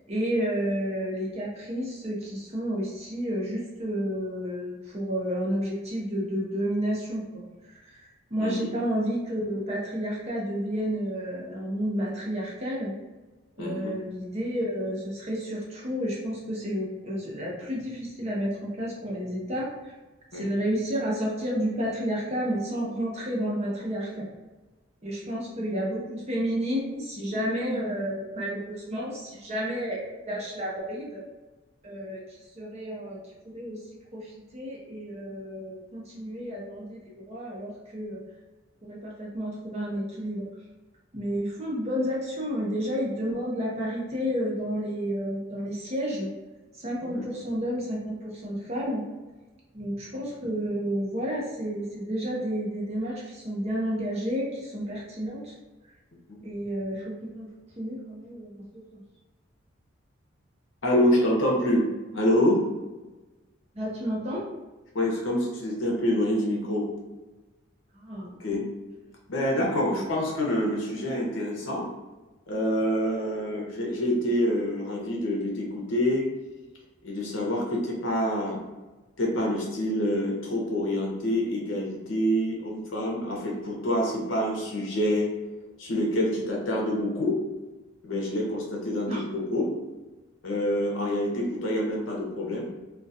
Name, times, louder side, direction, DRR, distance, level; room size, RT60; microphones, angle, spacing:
voice 1, 0.1-7.3 7.6-12.9 13.6-19.9 20.3-24.3 25.0-30.0 30.3-31.2 31.8-32.2 32.6-33.2 33.5-33.8 34.1-38.2 38.8-40.4 41.1-46.3 46.8-49.0 49.7-55.5 56.4-57.5 57.8-58.6 58.9-59.0 63.7-64.4 67.9-68.3 69.9-70.0 89.0-89.2, equal, 30° right, -4 dB, 0.6 m, -31 dB
voice 2, 8.4-8.7 13.6-14.0 20.3-20.5 47.1-47.3 56.3-56.4 60.8-61.9 62.1-62.6 64.9-66.9 68.4-68.7 69.3-71.9 72.5-76.3 77.0-78.6 79.2-85.3 85.8-87.4 88.0-89.7 90.4-92.7, left 1 dB, 75° left, -2 dB, 0.7 m, -26 dB
2.3 x 2.2 x 2.6 m, 1.2 s
head